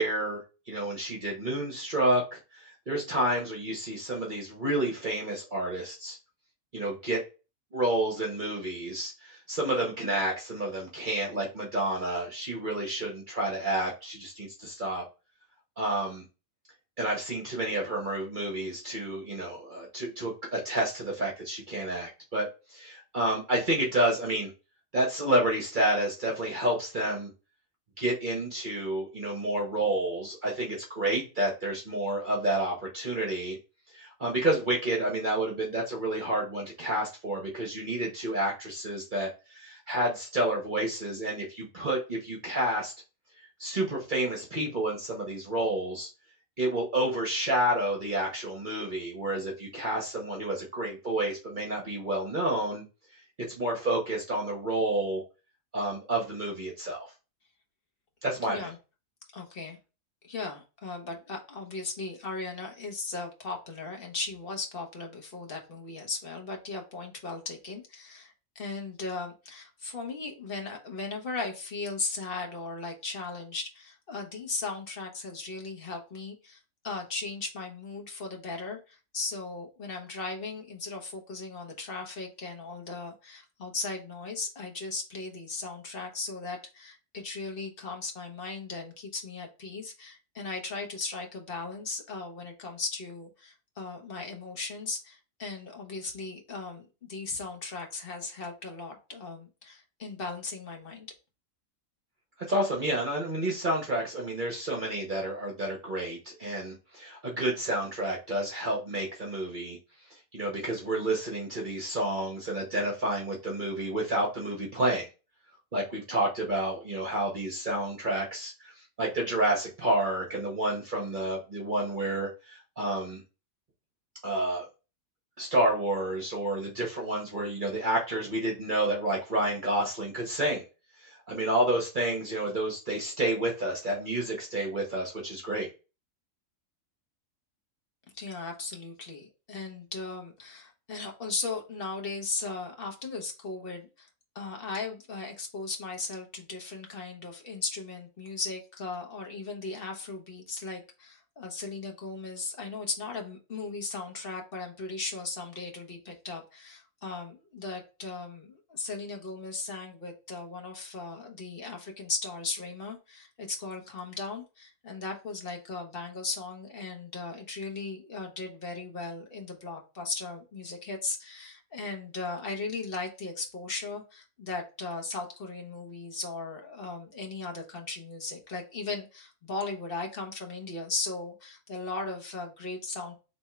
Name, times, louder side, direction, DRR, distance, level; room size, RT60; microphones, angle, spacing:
voice 1, 0.0-6.2 6.7-7.2 7.7-15.0 15.8-16.2 17.0-24.5 24.9-27.3 28.0-33.6 33.9-42.9 43.6-46.1 46.6-52.8 53.5-55.2 55.7-57.1 58.2-58.7 102.5-109.8 110.3-115.1 115.7-118.7 119.0-123.2 124.2-124.7 125.4-130.6 131.0-135.7, right 1 dB, 40° right, -1 dB, 1.0 m, -29 dB
voice 2, 59.3-59.8 60.2-101.1 138.1-144.1 144.3-183.1, left 3 dB, 45° left, 2 dB, 1.2 m, -37 dB
3.5 x 3.1 x 4.4 m, 0.31 s
omnidirectional pair, 1.4 m